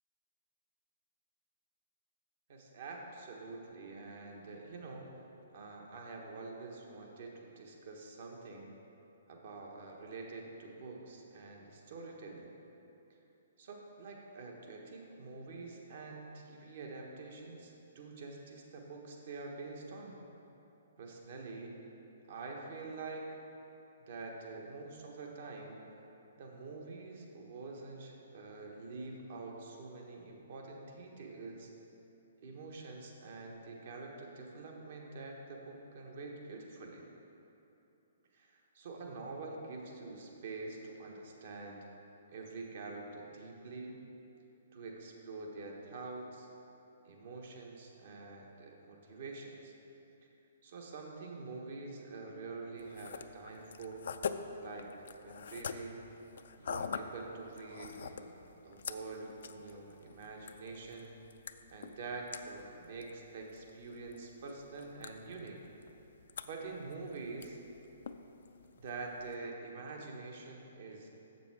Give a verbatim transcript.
Yes, absolutely. And uh, you know, uh, I have always wanted to discuss something about uh, related to books and storytelling. So, like, uh, do you think movies and T V adaptations do justice the books they are based on? Personally, I feel like that uh, most of the time the movies versions uh, leave out so many important details, emotions, and the character development that the book conveyed beautifully. So, a novel gives you space to understand every character deeply, to explore their thoughts, emotions, and uh, motivations. So, something movies uh, rarely have time for, like when reading, you are able to read uh, the world in your imagination, and that uh, makes the experience personal and unique. But in movies, that uh, imagination is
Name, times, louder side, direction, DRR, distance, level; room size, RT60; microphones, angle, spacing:
voice 1, 2.5-5.1 5.5-8.7 9.3-12.5 13.6-20.2 21.0-21.8 22.3-23.2 24.1-25.8 26.4-31.7 32.4-37.0 38.3-41.9 42.3-43.9 44.7-46.5 47.0-49.7 50.6-54.1 54.6-56.0 56.6-61.1 61.7-65.6 66.4-67.6 68.7-71.1, right 3 dB, 55° right, 0 dB, 1.3 m, -46 dB
sound 1, 52.8-69.4, left 6 dB, 65° left, 0.4 m, -46 dB
7.4 x 6.8 x 4.8 m, 2.9 s
hypercardioid pair, 130°, 0 cm